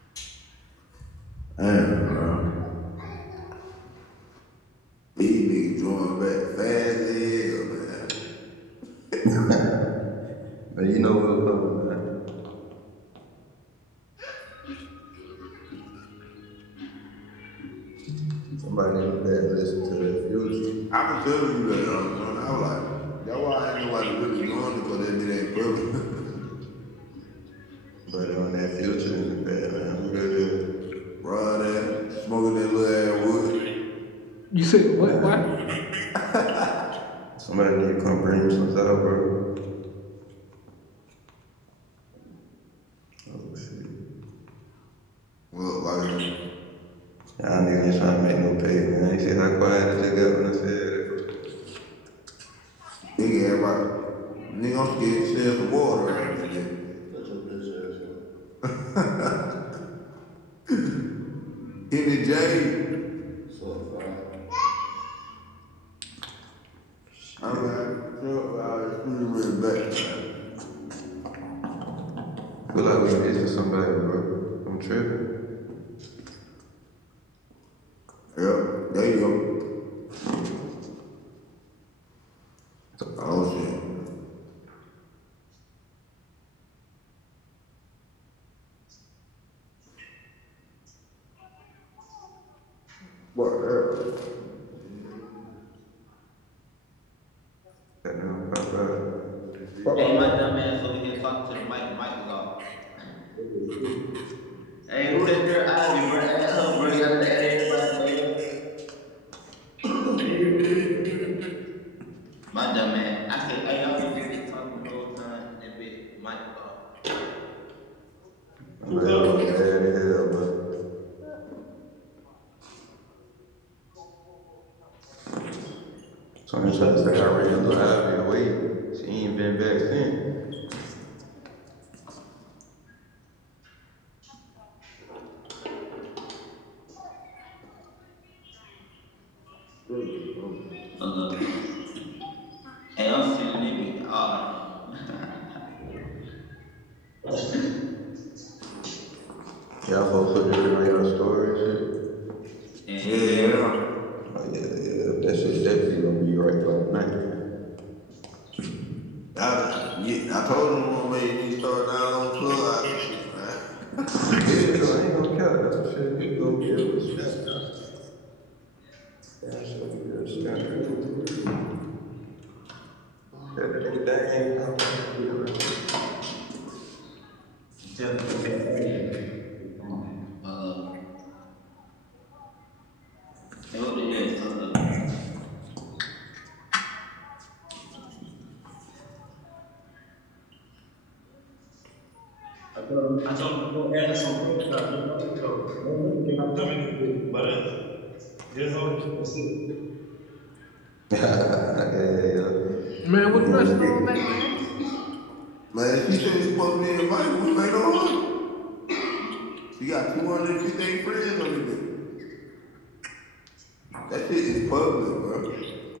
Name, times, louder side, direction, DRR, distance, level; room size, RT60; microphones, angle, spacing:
voice 1, 1.6-2.7 3.0-4.1 5.2-8.1 9.1-9.2 14.2-14.4 20.9-22.8 23.2-26.2 31.2-33.5 36.1-36.8 45.5-46.3 51.6-51.8 53.1-53.8 54.5-56.7 58.6-59.3 60.7-61.0 61.9-62.8 64.5-65.3 67.4-67.9 68.2-70.2 78.3-78.6 78.9-79.4 83.2-83.7 84.0-84.1 93.0-93.1 93.4-94.3 94.7-94.8 99.9-100.3 105.9-106.0 121.2-121.6 131.4-131.5 137.0-137.1 139.9-140.6 142.2-142.3 142.6-142.8 153.0-153.7 159.3-163.7 164.0-164.1 205.7-208.2 209.8-211.8 214.1-215.4, left 1 dB, 15° left, -1 dB, 0.3 m, -25 dB
voice 2, 9.2-9.9 10.7-12.0 18.6-20.6 21.7-21.8 23.7-24.1 24.4-24.5 25.5-25.7 28.1-30.6 33.5-33.7 35.0-35.4 35.7-36.1 37.4-39.3 42.2-42.3 43.3-43.9 46.0-46.3 47.4-51.8 56.1-56.6 67.2-67.6 69.9-70.1 70.9-71.0 71.4-71.8 72.7-74.3 74.7-75.2 76.3-76.4 80.1-80.5 98.0-100.0 102.6-102.8 103.8-103.9 105.0-105.2 106.0-106.2 106.8-106.9 107.6-108.5 110.3-111.2 114.2-114.3 118.8-120.5 122.6-122.7 125.2-125.7 126.5-128.6 129.0-130.1 130.7-130.9 141.9-142.0 148.6-148.9 149.2-149.3 149.7-151.8 154.3-157.4 158.5-158.7 159.7-159.8 162.3-162.4 162.8-163.1 164.1-167.6 169.4-170.8 171.2-171.3 173.6-173.8 174.1-174.9 175.2-175.6 176.8-177.0 177.8-178.0 178.3-178.5 183.6-183.9 184.1-184.2 184.7-185.3 187.7-187.9 201.1-202.7 203.3-203.9 206.2-206.3 213.9-214.1 215.6-215.7, right 2 dB, 75° right, 2 dB, 0.6 m, -24 dB
voice 3, 14.6-18.7 21.7-22.9 23.1-23.2 24.5-25.7 26.3-26.8 27.1-27.8 29.3-29.6 34.5-35.4 52.8-53.2 54.4-55.0 56.5-56.8 61.2-62.2 63.2-63.3 69.9-72.3 92.1-92.3 124.0-124.4 124.8-124.9 134.6-134.7 135.1-135.2 180.8-181.0 182.3-182.5 183.2-183.3 186.0-186.4 186.7-186.9 187.2-187.4 187.6-187.8 189.4-189.6 192.2-192.7 203.0-204.6, left 3 dB, 85° left, 6 dB, 0.4 m, -29 dB
voice 4, 57.1-58.2 63.5-64.2 76.0-76.1 84.7-84.8 94.7-95.5 109.8-110.2 117.0-117.2 135.0-136.4 143.8-144.1 147.5-147.6 150.5-150.7 170.6-170.7 172.6-172.7 173.3-176.3, right 1 dB, 30° right, -1 dB, 0.6 m, -33 dB
voice 5, 100.0-102.5 102.9-103.1 104.4-108.3 112.5-116.7 130.5-130.7 138.4-138.8 139.5-139.6 140.1-140.2 140.5-142.3 142.8-145.6 146.2-146.6 147.5-147.7 152.9-153.6 167.5-167.6 168.9-169.0 173.5-173.6 177.0-177.2 178.9-179.0 180.4-180.8 183.7-184.7 188.9-189.0 192.5-192.6 194.1-194.3 200.6-200.7 202.7-203.1 204.1-205.2 205.5-205.6 208.9-209.7 215.5-215.6, left 1 dB, 55° left, -1 dB, 0.6 m, -28 dB
voice 6, 103.3-103.9 110.2-111.4 118.9-119.4 126.8-127.7 134.2-134.3 134.8-135.0 145.7-146.1 147.2-147.7 148.4-148.5 148.8-149.0 166.2-167.1 168.9-169.0 170.2-171.5 177.9-179.0 179.5-180.0 192.7-197.6 198.5-199.6, right 1 dB, 55° right, -3 dB, 0.9 m, -28 dB
7.0 x 2.8 x 2.6 m, 2.1 s
head